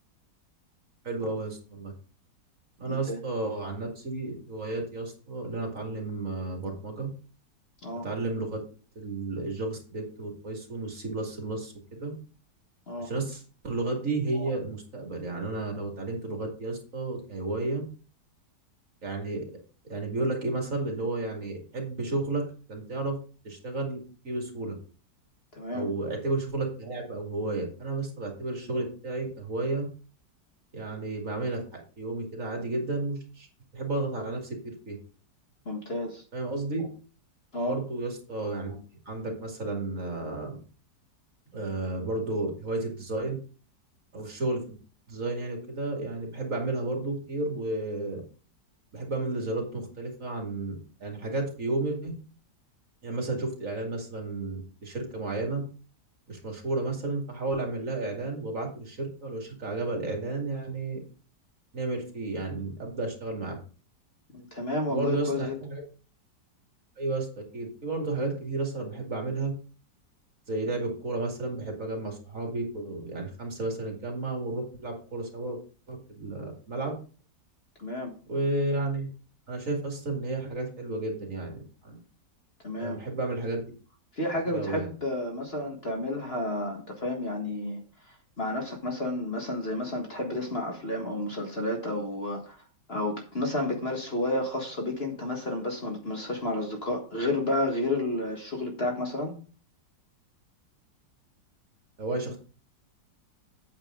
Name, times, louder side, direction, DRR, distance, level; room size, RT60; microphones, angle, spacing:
voice 1, 1.0-1.9 2.8-7.1 8.0-8.6 9.0-12.1 13.0-17.8 19.0-19.4 19.8-22.4 22.7-23.2 23.4-24.0 24.2-24.8 25.7-29.8 30.7-31.6 32.0-33.5 33.7-35.0 36.3-36.9 37.7-38.8 39.1-40.6 41.5-43.4 44.1-44.8 45.1-48.2 48.9-52.1 53.0-55.6 56.3-61.0 61.7-63.6 64.9-65.8 67.0-69.5 70.5-75.6 75.9-76.9 78.3-79.1 79.5-82.0 82.8-83.6 84.5-84.9 102.0-102.4, right 2 dB, 45° right, 1 dB, 2.7 m, -32 dB
voice 2, 2.9-3.2 7.8-8.1 12.9-13.1 25.5-25.9 35.7-36.2 37.5-37.8 64.3-65.5 77.8-78.1 82.6-83.0 84.1-87.8 88.4-92.6 92.9-99.3, left 1 dB, 35° left, 2 dB, 1.8 m, -31 dB
8.8 x 8.4 x 3.8 m, 0.38 s
omnidirectional pair, 1.9 m